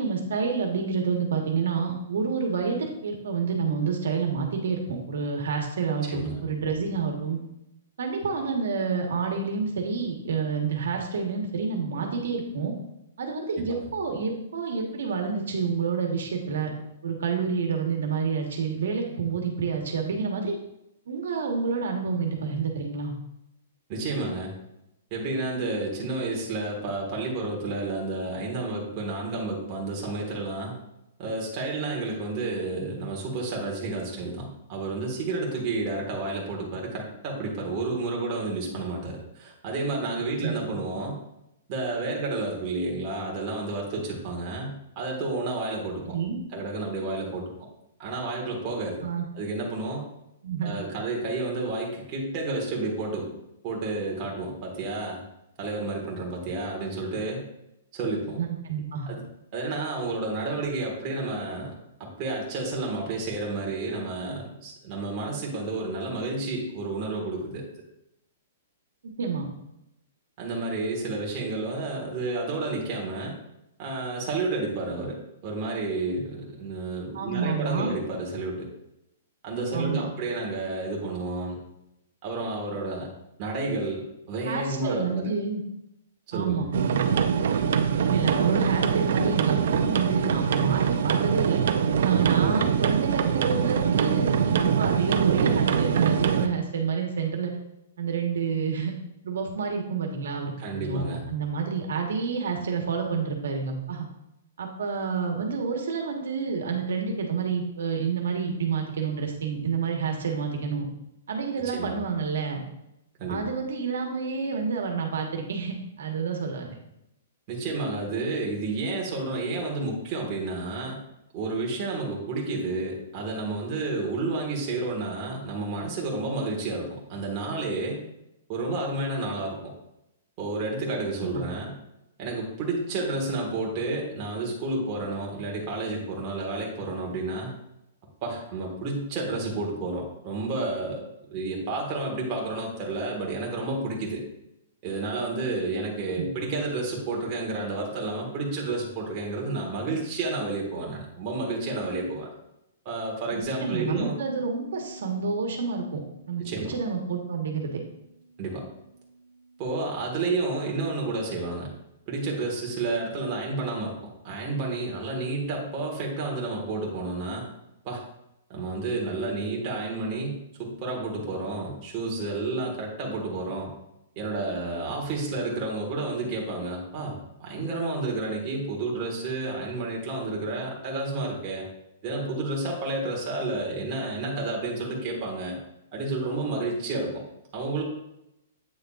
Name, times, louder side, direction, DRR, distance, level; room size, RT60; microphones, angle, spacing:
voice 1, 0.0-7.4 8.0-12.7 13.2-16.7 17.0-20.6 21.1-23.1 40.4-40.6 46.1-46.4 49.0-49.3 50.4-50.7 58.4-59.1 69.2-69.5 77.1-77.9 79.7-80.1 84.5-85.6 86.3-87.0 88.0-91.6 92.0-97.6 98.0-98.9 99.2-104.0 104.6-110.9 111.3-112.6 113.3-116.8 131.3-131.4 146.1-146.3 153.3-156.0 156.3-157.8, right 5 dB, 80° right, 2 dB, 1.3 m, -29 dB
voice 2, 6.0-6.4 13.6-13.8 23.9-24.5 25.1-30.7 31.2-41.2 41.7-46.1 46.5-47.5 48.0-49.0 49.3-50.0 50.6-53.3 53.6-55.2 55.6-57.4 57.9-58.4 59.1-59.2 59.5-61.7 62.0-67.6 70.4-73.3 73.8-78.7 79.4-81.6 82.2-83.1 83.4-85.3 86.3-86.6 92.4-92.7 100.6-101.2 111.6-112.0 113.2-113.4 117.5-121.0 121.3-128.0 128.5-129.6 130.4-131.7 132.2-137.5 138.2-141.0 141.3-144.2 144.8-152.3 152.8-154.2 156.4-156.7 158.4-158.6 159.6-161.7 162.1-167.4 167.8-168.0 168.5-173.7 174.1-181.6 182.0-185.6 185.9-187.2 187.5-187.8, right 2 dB, 25° right, -2 dB, 1.5 m, -30 dB
sound 1, 86.7-96.5, right 7 dB, 55° right, 0.5 m, -23 dB
Bass guitar, 153.4-159.7, right 3 dB, 50° left, 2.7 m, -48 dB
8.5 x 6.5 x 2.4 m, 0.84 s
hypercardioid pair, 175°, 0 cm